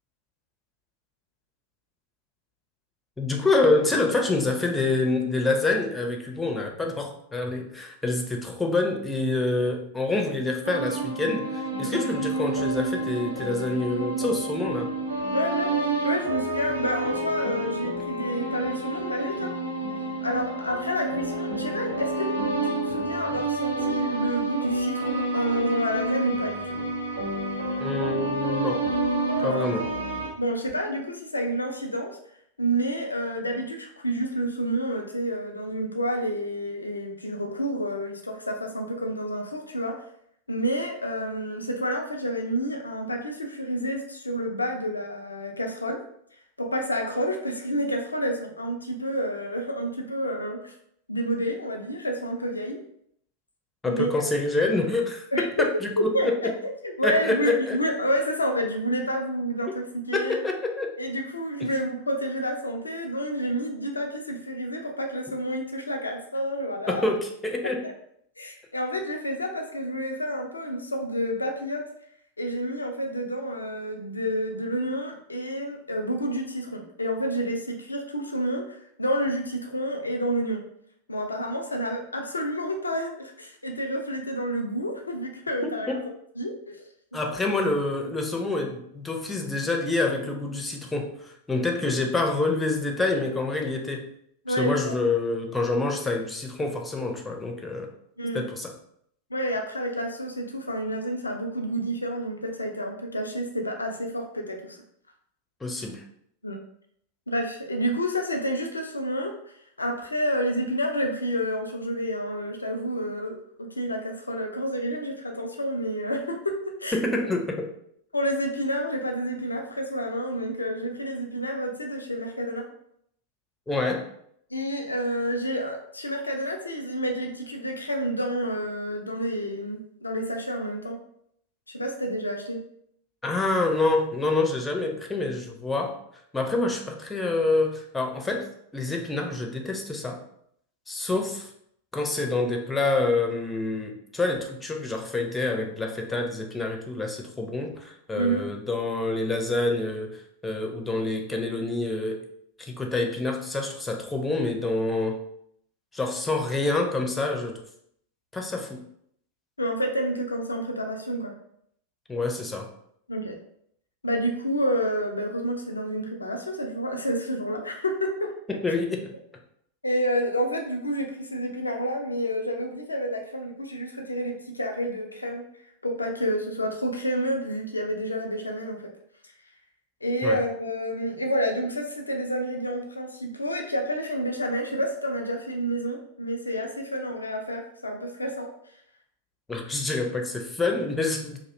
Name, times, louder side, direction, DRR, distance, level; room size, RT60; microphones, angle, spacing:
voice 1, 3.2-14.9 27.8-28.9 29.4-29.9 53.8-56.5 57.0-57.8 59.7-59.8 60.1-61.0 61.6-61.7 66.9-67.9 85.6-86.0 87.1-94.1 94.5-97.9 98.3-98.7 105.6-106.0 116.9-117.7 123.7-124.1 133.2-136.0 136.3-140.2 140.9-141.5 141.9-152.3 152.6-155.2 155.9-157.6 158.3-158.8 162.1-162.7 168.5-169.1 180.2-180.4 189.5-191.4, left 2 dB, 10° left, 2 dB, 0.4 m, -27 dB
sound 1, 10.6-30.3, right 2 dB, 85° right, 0.5 m, -29 dB
voice 2, 15.3-15.7 16.0-19.5 20.2-22.3 22.6-26.8 29.4-29.7 30.4-32.1 32.6-39.9 40.5-46.0 46.6-50.7 51.1-52.8 53.9-54.1 55.3-55.5 56.0-56.3 57.0-60.4 61.0-67.1 68.4-71.8 72.4-80.6 81.1-86.0 86.4-86.8 94.4-94.9 98.2-98.5 99.3-104.8 106.4-106.6 107.3-109.3 109.8-113.4 113.8-116.5 116.8-117.0 118.1-122.6 124.5-131.0 131.7-132.6 148.2-148.4 159.6-161.3 163.1-163.4 164.0-168.3 169.8-175.4 175.8-178.9 180.0-188.5, equal, 80° left, 3 dB, 0.3 m, -29 dB
2.5 x 2.0 x 2.5 m, 0.69 s
figure-of-eight pair, 90°, 0 cm